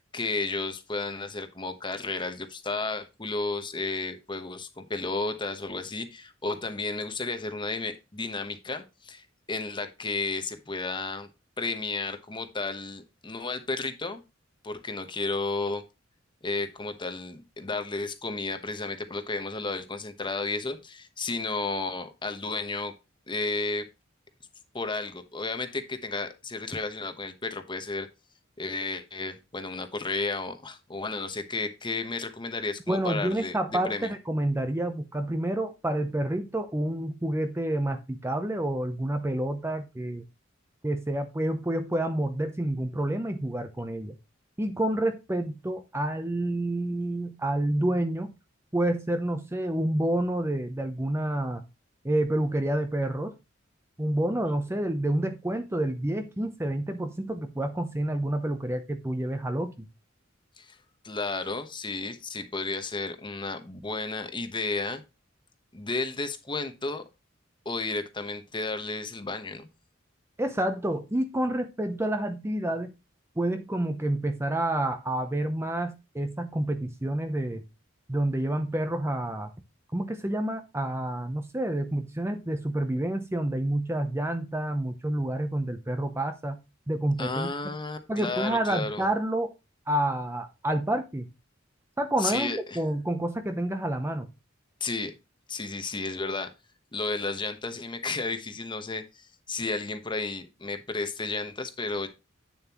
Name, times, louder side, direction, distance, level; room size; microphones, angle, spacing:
voice 1, 0.0-11.3 11.6-14.2 14.6-15.8 16.4-22.9 23.3-23.9 24.7-28.1 28.6-33.6 33.8-34.1 60.6-60.8 61.0-65.0 65.7-67.0 67.6-69.7 87.2-89.0 92.2-92.8 94.8-95.1 95.5-96.5 96.9-102.1, left 3 dB, 25° left, 1.1 m, -33 dB
voice 2, 32.9-40.3 40.8-44.1 44.6-48.3 48.7-51.6 52.0-53.3 54.0-59.9 70.4-72.9 73.4-77.6 78.1-79.5 79.9-86.6 86.9-87.8 88.1-89.5 89.9-91.3 92.0-94.3, right 1 dB, 15° right, 0.6 m, -29 dB
8.9 x 7.0 x 3.0 m
head